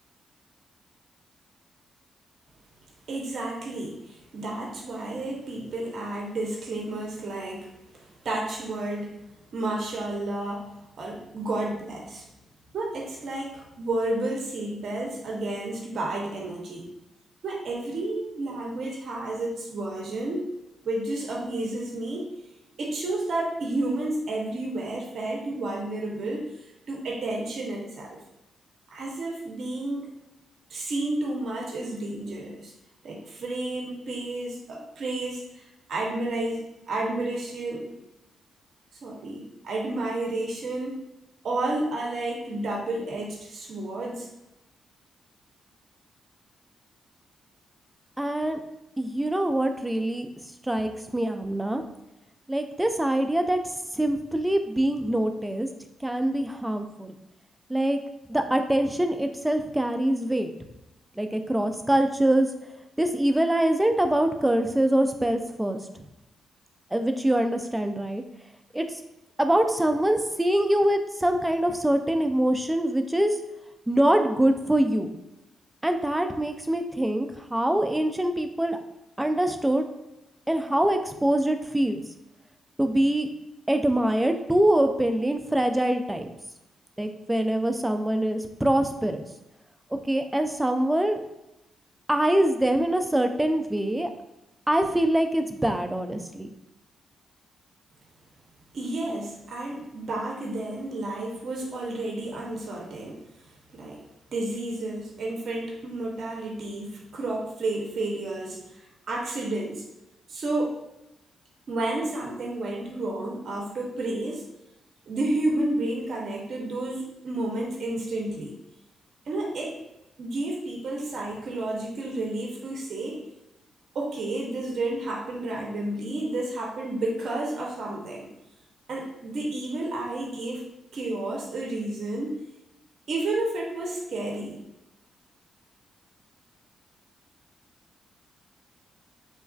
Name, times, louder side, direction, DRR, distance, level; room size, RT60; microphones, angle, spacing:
voice 1, 3.1-9.1 9.5-12.3 12.7-16.9 17.4-20.5 20.8-22.3 22.8-28.2 28.9-30.1 30.7-32.7 33.0-35.6 35.9-37.9 39.0-41.0 41.4-44.3 98.7-103.2 103.7-104.0 104.3-108.8 109.1-109.9 110.3-110.7 111.7-114.4 115.1-118.6 119.3-119.8 120.2-123.2 123.9-128.3 128.9-130.6 130.9-132.4 133.1-134.6, right 2 dB, 65° right, -1 dB, 0.6 m, -31 dB
voice 2, 48.2-48.6 49.0-50.3 50.7-51.8 52.5-53.6 54.0-55.7 56.0-57.1 57.7-58.0 58.3-60.5 61.2-62.5 63.0-65.8 66.9-68.2 68.7-68.8 69.4-73.4 73.9-75.1 75.8-78.8 79.2-79.8 80.5-82.0 82.8-83.3 83.7-86.3 87.0-89.2 90.1-91.2 92.1-94.1 94.7-96.5, right 1 dB, 10° right, 6 dB, 0.3 m, -24 dB
3.1 x 2.3 x 2.3 m, 0.92 s
supercardioid pair, 60°, 0 cm